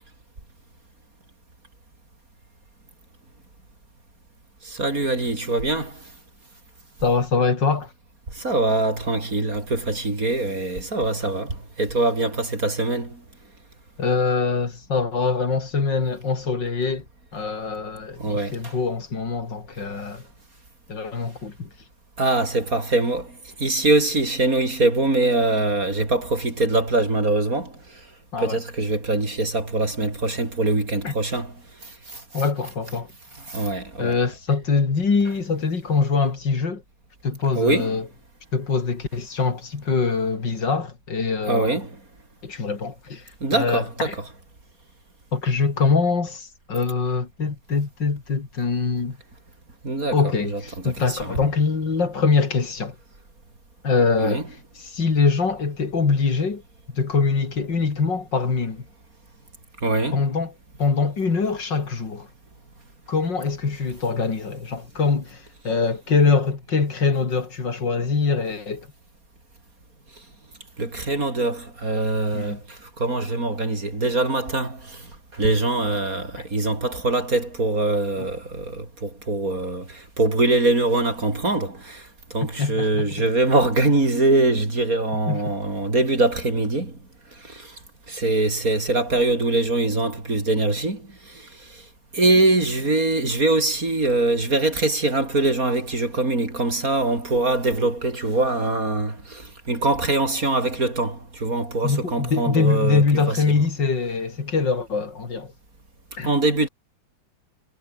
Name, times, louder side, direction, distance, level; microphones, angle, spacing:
voice 1, 4.6-5.9 8.4-13.2 18.2-18.7 22.2-23.3 23.6-27.7 28.4-31.5 33.5-34.2 37.6-37.9 41.5-41.9 43.4-44.2 49.8-51.4 54.2-54.4 59.8-60.2 70.8-72.6 73.0-74.8 75.4-82.0 82.3-86.9 87.5-87.6 88.1-91.0 92.1-99.4 99.7-103.6 106.2-106.7, right 2 dB, 50° right, 5.6 m, -23 dB
voice 2, 7.0-7.9 14.0-17.0 17.3-20.2 20.9-21.7 28.3-28.6 31.0-31.1 32.3-33.1 34.0-36.8 37.2-38.1 38.5-41.8 42.4-43.2 43.5-44.1 45.3-49.2 50.1-52.9 53.8-54.4 54.8-56.6 56.9-58.9 60.1-60.5 60.8-62.3 63.1-68.9 72.3-72.6 78.2-78.3 82.6-83.1 85.3-85.4 101.8-105.5 106.2-106.3, left 4 dB, 80° left, 3.9 m, -23 dB
omnidirectional pair, 1.9 m